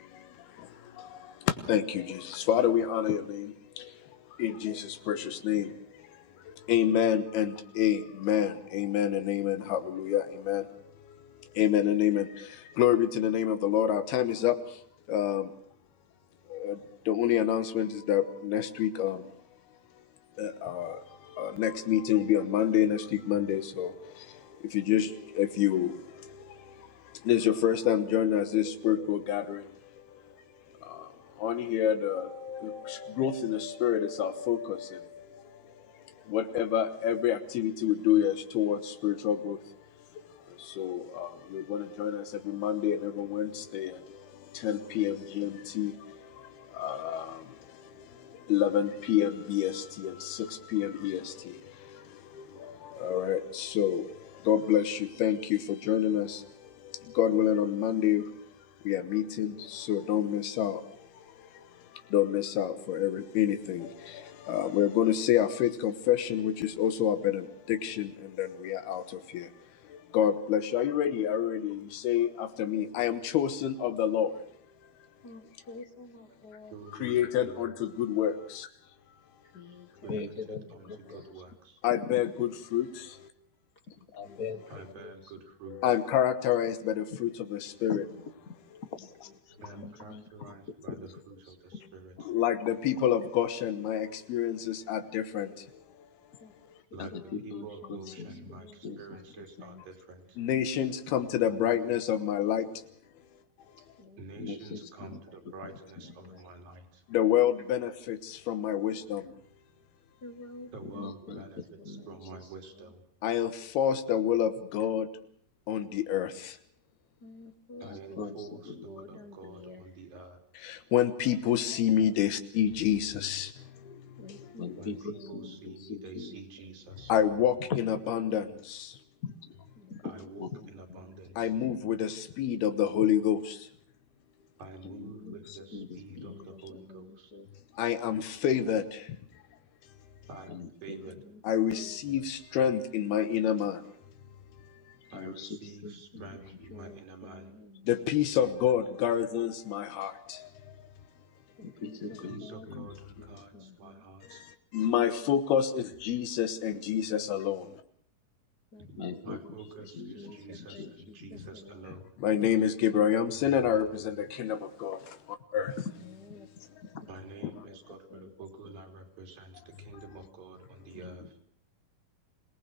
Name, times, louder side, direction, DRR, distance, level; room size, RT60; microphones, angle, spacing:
voice 1, 2.5-3.2 4.4-4.7 5.1-5.2 5.5-5.6 6.7-7.5 7.8-8.0 8.2-8.5 8.7-9.8 10.1-10.6 11.6-12.2 12.8-14.5 15.1-15.4 17.1-19.1 20.4-20.5 20.8-20.9 21.4-23.0 23.3-23.9 24.9-25.0 25.4-25.9 27.3-29.4 31.4-32.2 33.2-34.6 36.3-38.8 39.0-39.6 40.8-41.3 42.0-42.1 42.6-43.5 43.7-43.9 44.6-45.5 45.8-45.9 46.8-47.2 48.5-49.7 50.7-51.2 53.0-53.4 53.8-54.0 54.5-54.8 55.2-55.4 55.9-56.3 57.2-58.2 58.9-59.5 59.9-60.7 62.1-63.8 64.5-66.5 66.8-67.3 68.4-68.5 68.9-69.0 70.1-71.7 72.0-72.3 72.6-74.3 77.0-77.7 78.0-78.3 81.8-82.9 85.8-86.7 87.2-87.3 87.8-88.0 92.3-95.4 100.4-102.6 107.1-107.8 108.5-109.2 113.2-113.5 113.8-115.0 115.7-115.8 116.1-116.3 120.9-122.3 122.6-123.4 127.1-128.4 131.4-132.1 132.4-133.4 137.8-138.8 141.5-141.8 142.1-142.2 142.6-143.7 147.9-149.5 150.0-150.1 154.7-155.6 156.1-157.6 162.2-163.9 164.4-164.6 164.8-164.9 165.5-165.6, left 10 dB, 85° left, 10 dB, 3.2 m, -26 dB
sound 1, 29.9-30.7 32.1-35.9, left 7 dB, 30° left, 1.7 m, -43 dB
voice 2, 75.2-76.7 79.5-80.1 84.2-84.4 85.0-85.1 89.6-90.0 90.4-90.6 90.9-91.0 91.4-91.8 96.4-96.5 96.9-98.2 98.5-98.8 99.1-99.2 99.6-99.8 103.8-104.2 105.1-105.4 105.8-105.9 106.1-106.5 110.2-111.4 112.0-112.5 117.2-118.6 118.9-119.8 124.2-125.5 125.9-126.3 129.8-129.9 131.0-131.2 135.0-135.7 136.2-137.5 141.1-141.4 141.7-142.2 146.1-146.3 146.7-147.9 151.8-152.7 153.2-153.3 153.5-154.0 158.7-158.9 159.1-159.2 159.8-159.9 160.1-161.9 166.3-166.5 167.5-167.8 168.1-168.3, left 3 dB, 45° left, 7 dB, 1.3 m, -50 dB
voice 3, 76.7-77.8 80.0-81.8 84.7-85.8 89.6-91.0 91.3-92.1 96.9-97.1 97.4-100.4 104.2-107.0 110.7-111.6 111.9-113.0 117.8-120.4 124.8-127.1 130.0-131.5 134.6-137.3 140.3-141.2 145.1-147.5 152.3-152.9 153.3-154.4 158.8-159.0 159.2-160.9 161.1-162.1 167.1-171.2, right 4 dB, 70° right, 4 dB, 4.9 m, -48 dB
voice 4, 80.1-81.4 82.0-82.1 83.9-84.6 85.0-85.1 87.9-88.2 88.5-88.6 89.0-91.1 92.2-92.3 97.0-99.0 104.4-105.2 105.6-106.4 110.8-112.3 117.8-119.2 124.6-126.3 127.7-128.0 129.4-129.5 130.0-130.5 130.9-131.0 134.8-136.7 140.5-141.2 145.1-146.8 151.6-153.2 159.0-160.9 161.2-161.5 166.9-167.1 170.9-171.4, left 5 dB, 65° left, 9 dB, 0.8 m, -42 dB
26.0 x 18.5 x 6.2 m, 0.62 s
omnidirectional pair, 4.4 m